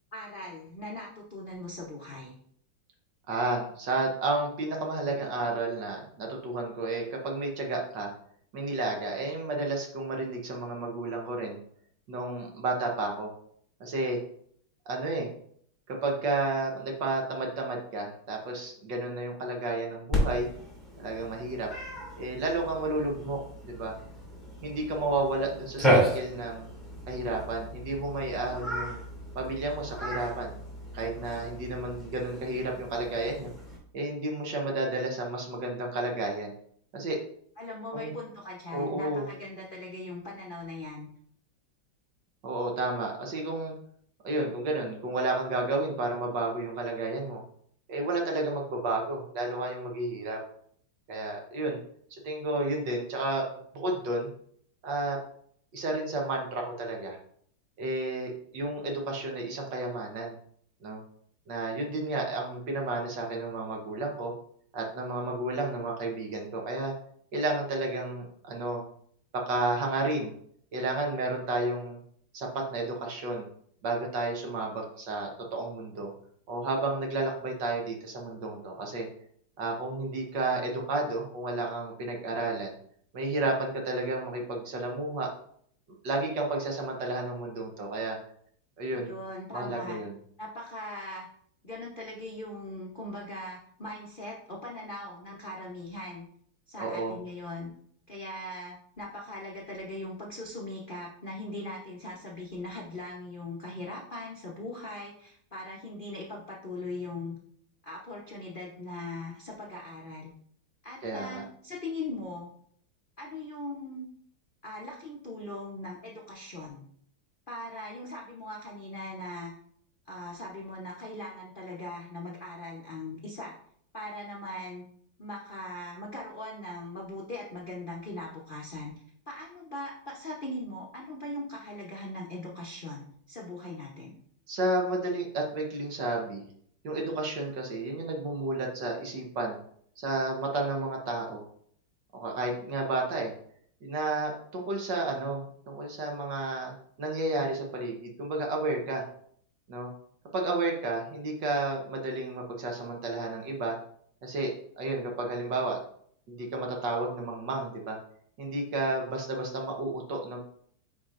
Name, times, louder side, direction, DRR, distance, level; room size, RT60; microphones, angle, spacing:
voice 1, 0.1-2.3 37.6-41.1 88.9-90.0 90.4-91.3 91.6-96.3 96.7-97.7 98.1-107.3 107.8-110.3 110.8-112.5 113.2-114.1 114.6-116.8 117.5-119.5 120.1-123.5 123.9-124.8 125.2-128.9 129.3-134.1, left 1 dB, 45° left, -3 dB, 0.6 m, -40 dB
voice 2, 3.3-8.1 8.5-11.6 12.1-13.3 13.8-14.2 14.9-15.3 15.9-20.5 21.0-21.7 22.2-23.9 24.6-26.7 27.1-29.0 29.3-30.6 30.9-33.5 33.9-36.5 36.9-37.2 37.9-38.1 38.7-39.3 42.4-43.7 44.2-47.4 47.9-50.4 51.1-51.8 52.1-53.4 53.7-54.3 54.8-55.2 55.7-57.2 57.8-60.3 60.8-61.0 61.5-64.3 64.7-66.9 67.3-68.8 69.3-70.3 70.7-72.0 72.3-73.5 73.8-76.1 76.5-79.1 79.6-82.7 83.1-85.3 86.0-88.2 88.8-89.2 89.5-90.1 96.8-97.2 111.0-111.4 134.5-136.4 136.8-139.6 140.0-141.4 142.1-143.3 143.8-149.0 149.7-149.9 150.3-153.8 154.2-154.5 154.8-155.8 156.3-158.0 158.4-160.4, right 2 dB, 60° right, 1 dB, 1.6 m, -31 dB
Cat, 20.1-33.8, equal, ahead, 2.5 m, -33 dB
9.5 x 4.3 x 2.5 m, 0.63 s
omnidirectional pair, 2.3 m